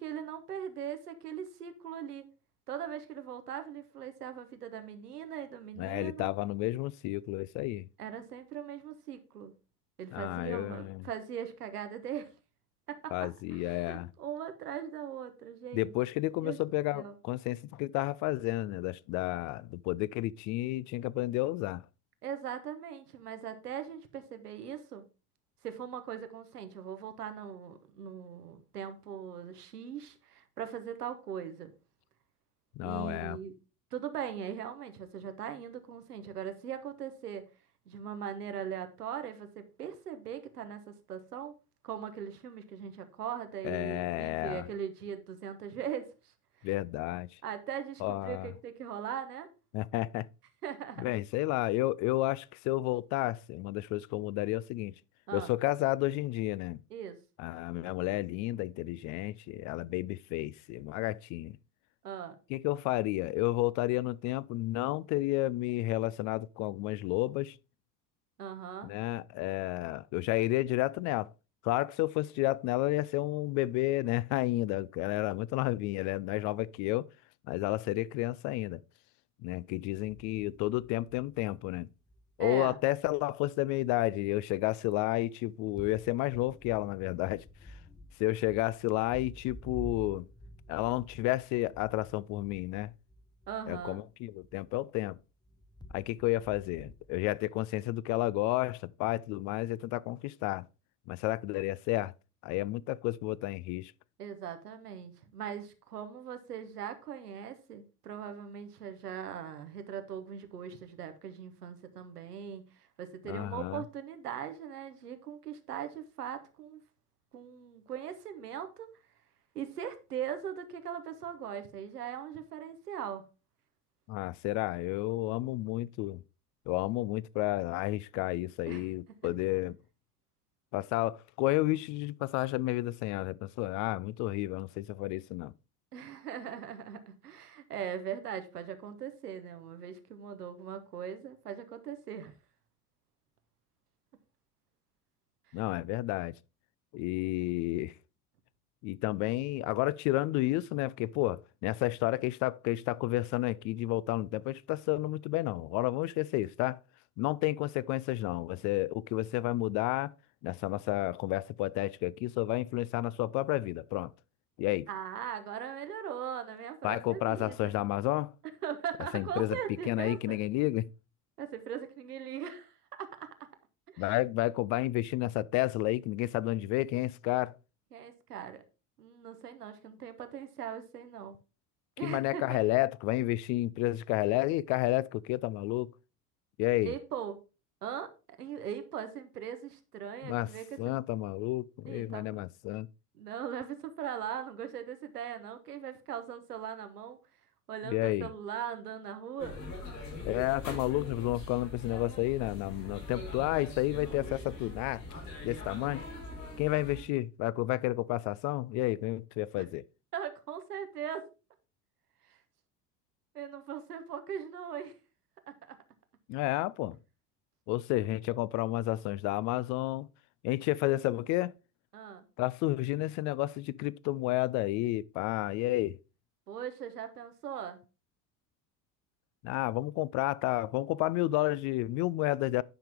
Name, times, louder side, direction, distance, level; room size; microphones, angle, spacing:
voice 1, 0.0-2.2 2.7-6.3 8.0-9.5 10.0-12.3 12.9-15.9 16.4-16.6 16.9-17.2 22.2-25.1 25.6-31.7 32.8-33.6 33.9-37.5 37.9-41.5 41.8-46.1 46.6-46.7 47.4-49.5 50.6-51.1 55.3-55.5 56.9-57.2 62.0-62.4 68.4-68.9 82.4-82.8 93.5-94.0 104.2-116.8 117.3-118.9 119.5-123.3 128.7-128.8 135.9-142.3 145.5-145.6 164.9-167.7 168.6-170.4 171.4-173.3 173.9-174.1 177.9-178.6 179.0-181.4 182.0-182.6 186.8-187.4 187.8-188.1 188.4-190.8 191.4-191.5 191.9-192.4 193.2-197.2 197.7-199.5 209.6-209.7 210.1-211.3 212.3-212.4 213.3-214.9 215.5-215.8 221.9-222.3 226.5-227.8, right 9 dB, 80° right, 1.2 m, -40 dB
voice 2, 5.8-7.9 10.1-11.0 13.1-14.1 15.7-21.8 32.8-33.4 43.6-44.7 46.6-47.3 48.0-48.5 49.7-50.3 51.0-54.9 55.3-56.8 57.4-61.6 62.5-67.6 68.8-71.3 71.6-77.1 77.5-78.8 79.4-81.9 82.4-87.4 88.2-90.3 90.7-92.9 93.7-95.2 95.9-100.7 101.1-102.1 102.4-103.9 113.3-113.8 124.1-126.2 126.7-129.8 130.7-135.5 145.5-146.3 146.9-147.9 148.8-156.8 157.2-160.1 160.4-164.1 164.6-164.9 166.8-168.3 169.1-169.6 169.9-170.8 174.0-177.6 182.0-185.9 186.6-186.9 190.2-190.5 190.8-192.9 197.8-198.3 200.2-205.0 205.4-206.0 206.6-209.8 216.3-217.0 217.7-220.1 220.4-221.5 222.4-225.9 229.4-232.6, left 17 dB, 40° left, 0.4 m, -31 dB
sound 1, 80.0-81.8 82.1-82.7 83.1-83.2 85.6-94.1 94.4-97.4, equal, 10° left, 0.8 m, -51 dB
sound 2, 199.4-207.0, left 2 dB, 80° left, 4.6 m, -42 dB
10.5 x 5.8 x 3.5 m
figure-of-eight pair, 70°, 46 cm